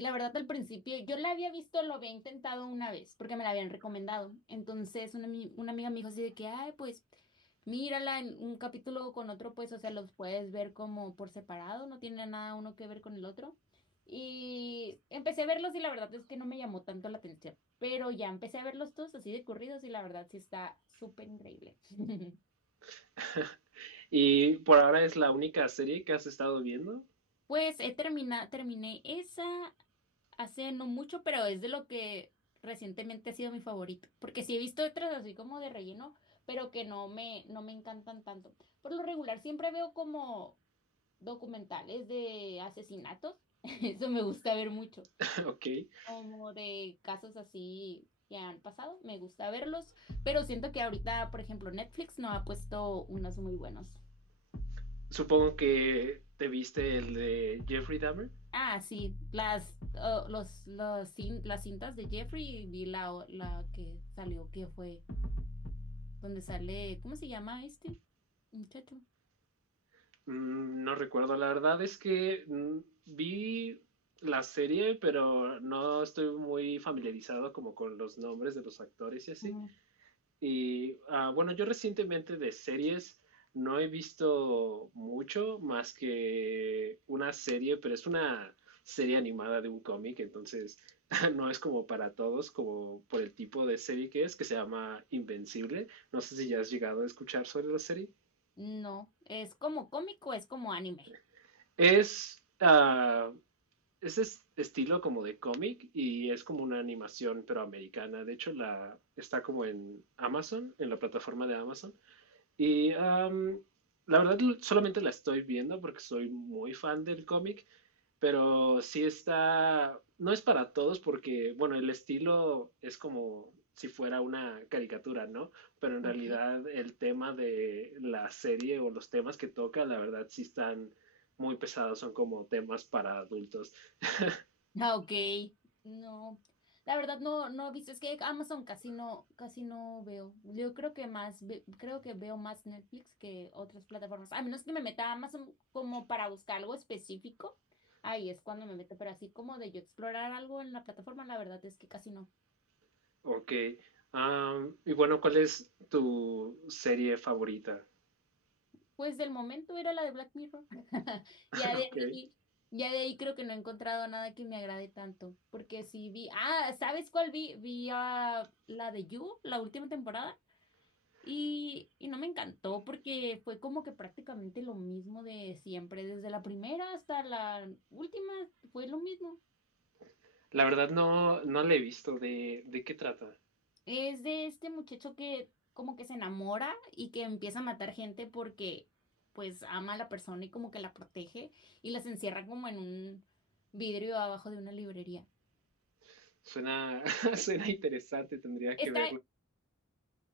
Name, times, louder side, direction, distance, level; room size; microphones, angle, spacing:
voice 1, 0.0-7.0 7.7-13.5 14.1-17.5 17.8-20.7 21.0-22.4 27.5-29.7 30.4-32.3 32.6-33.9 34.2-36.1 36.5-38.5 38.8-40.5 41.2-43.3 43.6-45.0 46.1-48.0 48.3-53.9 58.5-65.0 66.2-68.0 68.5-69.0 79.4-79.7 98.6-101.1 126.0-126.4 134.7-135.5 135.8-136.4 136.9-147.5 148.0-152.2 159.0-162.3 162.7-170.3 171.3-178.5 178.7-179.4 183.9-185.5 185.8-188.8 189.3-193.2 193.7-195.2 198.8-199.2, left 3 dB, 20° left, 0.7 m, -40 dB
voice 2, 22.8-27.0 45.2-46.1 55.1-58.3 70.3-73.8 74.2-79.5 80.4-83.1 83.5-88.5 88.9-90.7 91.1-98.1 101.8-103.4 104.0-111.9 112.6-113.6 114.1-117.6 118.2-123.5 123.8-130.9 131.4-134.4 153.2-153.8 154.1-155.6 155.9-157.8 161.5-162.1 180.5-183.3 196.5-199.2, right 3 dB, 75° right, 0.6 m, -32 dB
sound 1, 49.6-49.8 50.1-52.0 52.3-54.2 54.5-56.4 56.8-58.7 59.0-60.9 61.2-63.1 63.4-67.6 67.9-68.0, left 1 dB, 75° left, 1.2 m, -43 dB
3.2 x 2.0 x 2.3 m
head